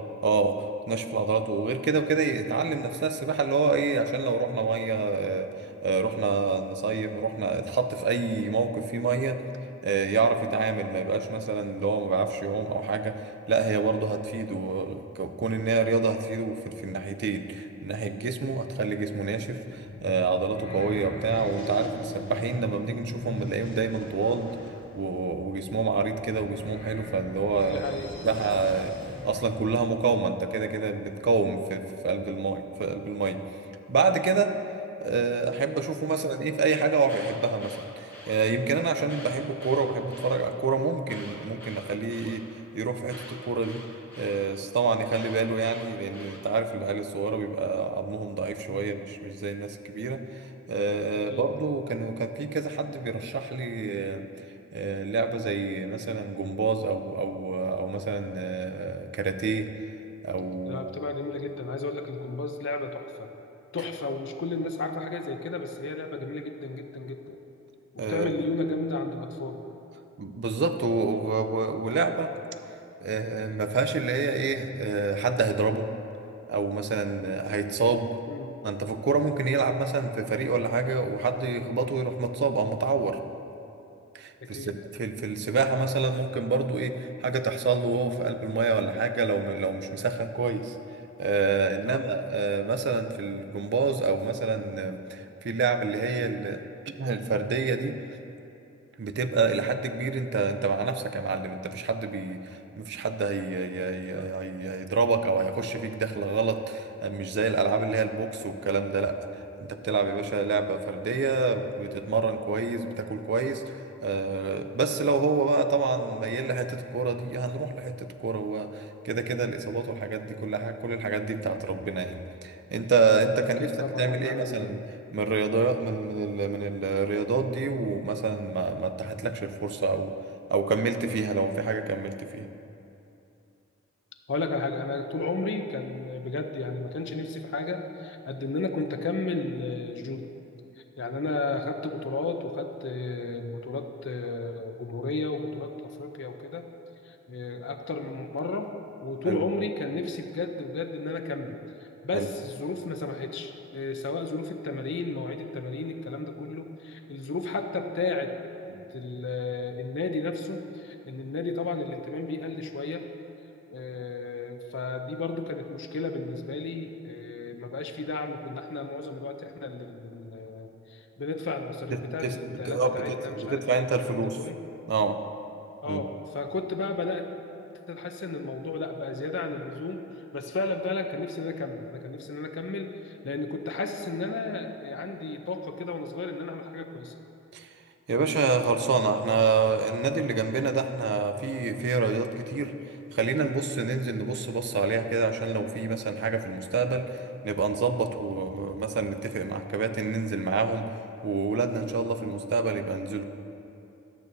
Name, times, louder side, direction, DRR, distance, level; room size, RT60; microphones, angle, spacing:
voice 1, 0.2-5.5 5.8-9.4 9.8-24.6 24.9-27.8 28.2-28.9 29.2-33.4 33.9-34.6 35.0-42.4 42.7-43.8 44.2-54.3 54.7-59.7 60.2-60.8 68.0-68.3 70.2-72.3 73.0-75.9 76.5-78.2 78.6-83.2 84.1-90.7 91.2-96.6 96.9-98.0 99.0-102.4 102.8-109.2 109.6-123.7 124.0-124.8 125.1-130.1 130.5-132.5 149.2-149.4 152.1-152.3 158.7-158.8 172.2-174.4 174.9-175.2 175.9-176.0 187.5-187.7 188.1-192.7 193.1-200.9 201.2-203.2, right 4 dB, 60° right, 9 dB, 0.5 m, -27 dB
sound 1, 19.3-29.8, left 1 dB, 25° left, 1.4 m, -40 dB
voice 2, 27.6-28.1 36.1-36.3 48.7-48.9 51.3-51.5 60.6-63.3 63.7-67.4 67.9-69.6 78.3-78.5 84.4-84.7 91.8-92.0 123.6-124.7 134.3-140.3 141.0-146.7 147.1-148.7 149.0-158.3 158.9-163.0 163.7-174.6 175.8-177.2 177.9-180.0 180.3-187.1, left 3 dB, 65° left, 6 dB, 0.5 m, -33 dB
Alarm, 36.9-38.4 39.0-40.4 41.0-42.4 43.1-44.4 45.1-46.4, left 1 dB, 10° left, 1.1 m, -46 dB
12.0 x 9.0 x 2.7 m, 2.7 s
head